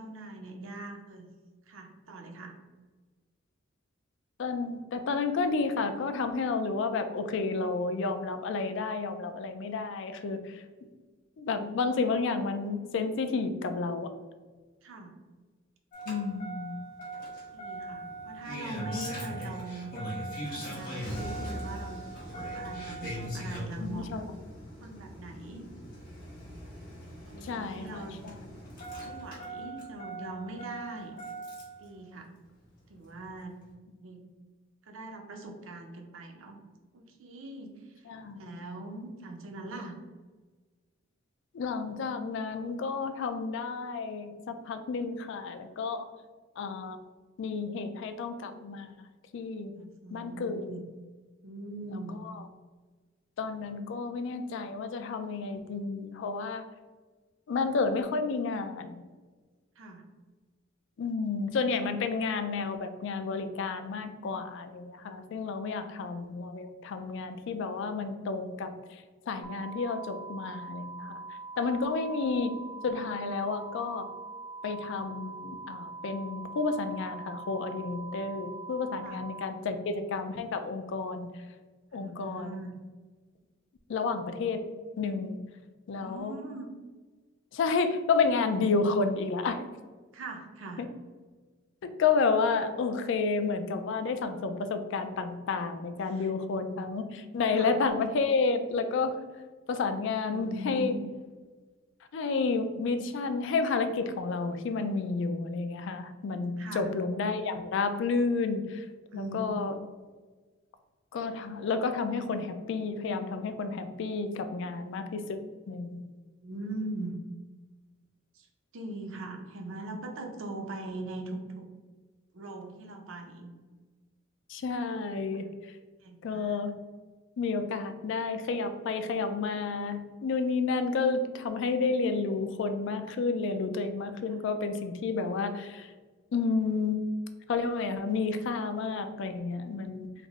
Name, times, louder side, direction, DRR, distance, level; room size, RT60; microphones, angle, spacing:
voice 1, 0.0-1.3 1.7-2.6 14.8-15.1 17.5-19.9 20.5-22.0 22.3-24.3 24.8-25.6 27.3-28.4 29.0-31.2 31.8-32.3 32.9-33.6 34.0-34.3 34.8-36.6 36.9-38.1 38.4-39.9 49.7-50.8 51.4-52.2 59.8-60.1 66.0-66.1 79.0-79.2 81.9-82.7 85.9-86.7 90.1-90.9 96.0-96.3 97.5-97.8 100.2-101.1 106.5-106.9 109.1-109.5 116.4-117.2 118.3-118.5 118.7-121.7 122.3-123.5 126.0-126.6, right 2 dB, 75° right, 3 dB, 0.6 m, -41 dB
voice 2, 4.4-10.6 11.4-14.1 16.1-16.8 23.8-24.2 27.4-28.3 38.1-38.6 41.5-46.1 46.6-47.0 47.4-49.1 49.3-49.7 50.1-50.7 51.8-52.0 52.2-52.5 53.4-56.7 57.5-59.1 61.0-71.2 71.6-72.5 72.8-74.1 74.6-81.3 81.9-82.6 83.9-84.6 85.0-85.4 85.9-86.4 87.5-89.6 90.8-90.9 91.8-99.1 99.7-100.9 102.1-108.9 109.1-109.7 111.1-115.4 115.7-116.0 124.5-125.5 126.2-126.7 127.4-135.9 136.3-137.1 137.5-140.1, left 4 dB, 65° left, 9 dB, 0.3 m, -31 dB
Engine starting, 15.9-31.8 33.1-33.2, right 1 dB, 45° left, 1.2 m, -40 dB
sound 1, 69.4-79.4, right 3 dB, 10° left, 0.6 m, -43 dB
3.5 x 2.0 x 3.5 m, 1.4 s
head